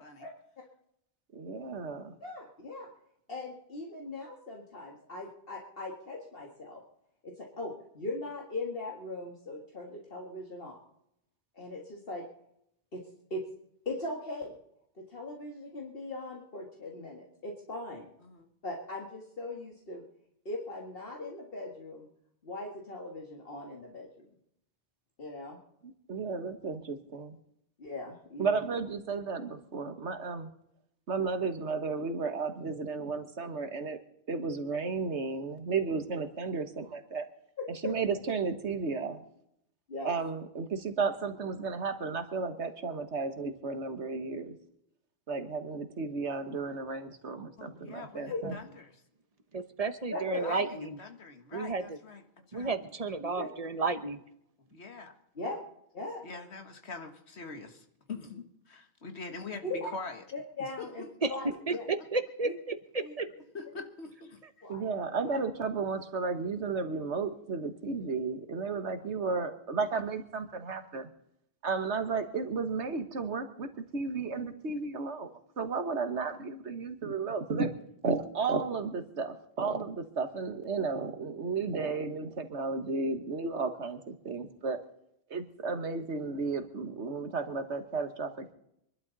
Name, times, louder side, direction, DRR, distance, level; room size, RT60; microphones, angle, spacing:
voice 1, 1.3-2.1 25.8-27.4 28.4-30.5 31.1-34.0 34.3-37.3 37.8-39.2 40.0-44.6 45.3-48.6 64.7-71.1 71.6-77.7 78.0-84.8 85.3-88.5, right 4 dB, 85° right, 8 dB, 1.7 m, -33 dB
voice 2, 2.2-2.9 3.3-6.8 7.2-10.8 11.6-12.2 12.9-13.0 13.3-13.5 13.9-14.6 15.0-18.1 18.6-20.0 20.5-22.1 22.4-24.3 25.2-25.6 27.8-28.6 37.6-37.9 39.9-40.2 48.3-48.4 50.1-50.4 53.4-53.5 55.4-55.6 55.9-56.2 59.6-59.9 60.3-61.0 61.3-61.9 62.4-62.5 63.0-63.1 64.6-64.9, left 2 dB, 55° left, -1 dB, 2.1 m, -39 dB
voice 3, 47.6-48.8 50.4-52.7 54.7-55.1 56.2-60.2 60.6-61.1 61.7-61.8 63.5-64.7, left 4 dB, 75° left, 6 dB, 1.9 m, -44 dB
voice 4, 49.5-51.0 51.5-52.0 52.5-54.2 61.2-61.4 61.7-63.3, right 3 dB, 35° right, 10 dB, 1.1 m, -32 dB
25.5 x 12.0 x 4.1 m, 0.76 s
omnidirectional pair, 1.1 m